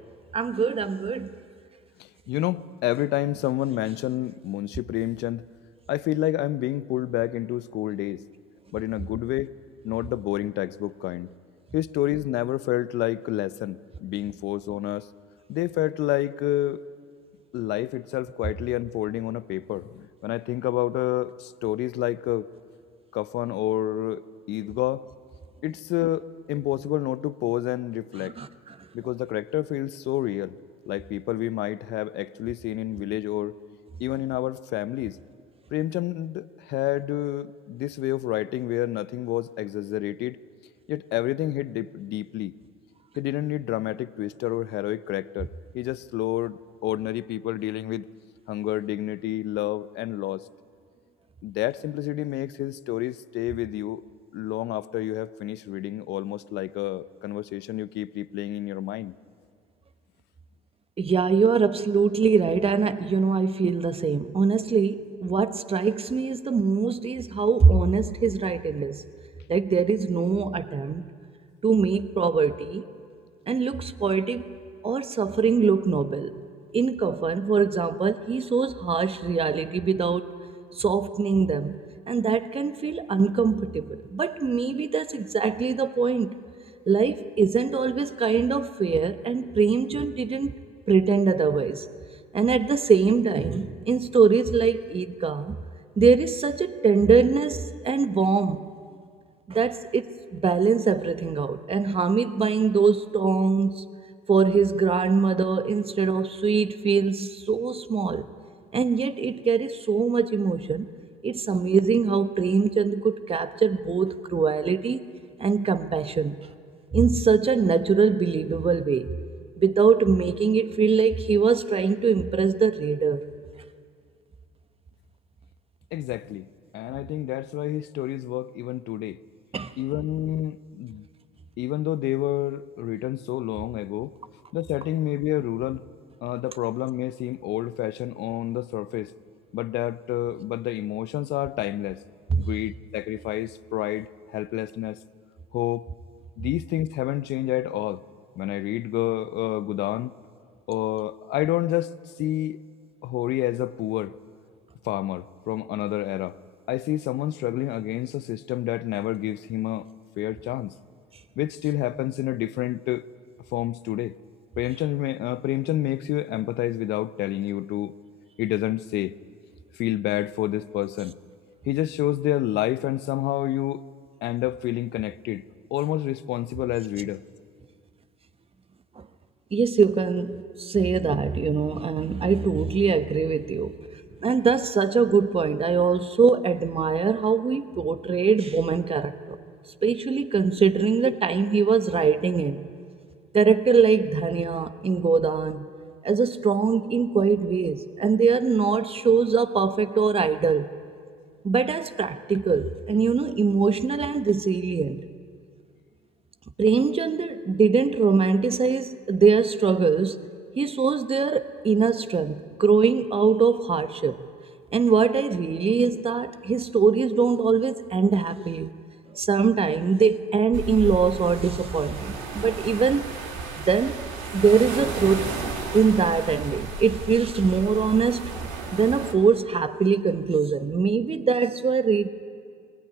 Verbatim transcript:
I'm good, I'm good. You know, every time someone mention Munshi Premchand, I feel like I'm being pulled back into school days, but in a good way, not the boring textbook kind. His stories never felt like a lesson being forced on us. They felt like uh, life itself quietly unfolding on a paper. When I think about uh, stories like uh, Kafan or Eidgah, it's uh, impossible not to pause and reflect because the character feels so real, like people we might have actually seen in village or even in our families. Premchand had uh, this way of writing where nothing was exaggerated, yet everything hit deep, deeply. He didn't need dramatic twister or heroic character. He just slowed ordinary people dealing with hunger, dignity, love, and loss. That simplicity makes his stories stay with you long after you have finished reading, almost like a conversation you keep replaying in your mind. Yeah, you are absolutely right, and I, you know I feel the same. Honestly, what strikes me is the most is how honest his writing is. Like there is no attempt to make poverty and looks poetic or suffering look noble. In Kafan, for example, he shows harsh reality without softening them, and that can feel uncomfortable. But maybe that's exactly the point. Life isn't always kind of fair, and Premchand didn't pretend otherwise. And at the same time, in stories like Eidgah, there is such a tenderness and warmth that's it's balance everything out. And Hamid buying those tongs for his grandmother instead of sweet feels so small, and yet it carries so much emotion. It's amazing how Premchand could capture both cruelty and compassion in such a natural believable way without making it feel like he was trying to impress the reader. Exactly. And I think that's why his stories work even today. Even even though they were written so long ago, the setting may be a rural, uh, the problem may seem old-fashioned on the surface, but that uh, but the emotions are timeless. Greed, sacrifice, pride, helplessness, hope. These things haven't changed at all. When I read Gu- uh, Gudan, uh, I don't just see Hori as a poor farmer from another era. I see someone struggling against a system that never gives him a fair chance, which still happens in a different uh, forms today. Premchand, ma- uh, Premchand makes you empathize without telling you to. He doesn't say, feel bad for this person. He just shows their life, and somehow you end up feeling connected, almost responsible as reader. Yes, you can say that, you know, and I totally agree with you. And that's such a good point. I also admire how we portrayed woman character, especially considering the time he was writing in. Character like Dhanya in Godan as a strong in quiet ways, and they are not shows are perfect or idle, but as practical and you know emotional and resilient. Premchand didn't romanticize their struggles, he shows their inner strength growing out of hardship. And what I really is that his stories don't always end happily. Sometimes they end in loss or disappointment. But even then, there is a truth in that ending. It feels more honest than a forced happily conclusion. Maybe that's why read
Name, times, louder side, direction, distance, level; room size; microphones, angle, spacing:
voice 1, 0.3-1.4 28.2-28.5 61.0-69.0 69.5-71.1 71.6-72.8 73.5-74.5 74.8-76.3 76.7-80.3 80.7-81.8 82.1-86.4 86.9-90.5 90.9-91.9 92.3-95.6 96.0-98.7 99.5-103.8 104.3-108.3 108.7-110.9 111.2-115.1 115.4-116.4 116.9-119.1 119.6-123.2 129.5-129.7 142.3-142.5 179.0-179.1 179.5-183.7 184.2-189.4 189.8-192.6 193.3-195.7 196.0-200.7 201.4-205.0 206.6-210.3 210.6-214.3 214.7-218.7 219.1-223.0 223.6-224.0 224.3-225.5 225.7-228.3 228.7-232.1, right 5 dB, 30° right, 1.2 m, -22 dB
voice 2, 2.3-5.4 5.9-8.2 8.7-9.5 9.8-11.3 11.7-15.1 15.5-16.8 17.5-22.5 23.1-24.2 24.5-25.0 25.6-28.3 28.9-30.5 30.9-33.6 34.0-35.2 35.7-40.4 40.9-42.5 43.2-45.5 45.7-48.1 48.5-50.4 51.4-54.0 54.3-59.1 125.9-126.5 126.7-129.2 129.8-131.1 131.6-134.1 134.5-135.8 136.2-139.1 139.5-142.0 142.4-145.0 145.5-145.8 146.4-148.0 148.4-150.1 150.7-151.9 152.2-152.6 153.0-154.1 154.8-156.4 156.7-159.9 160.2-160.7 161.4-163.0 163.5-164.1 164.6-167.9 168.4-169.1 169.8-171.2 171.7-173.8 174.2-175.4 175.7-177.2 191.0-191.1, left 14 dB, 60° left, 0.6 m, -28 dB
sound 1, 220.5-229.1, right 4 dB, 80° right, 3.2 m, -33 dB
20.0 x 18.0 x 9.8 m
supercardioid pair, 75°, 19 cm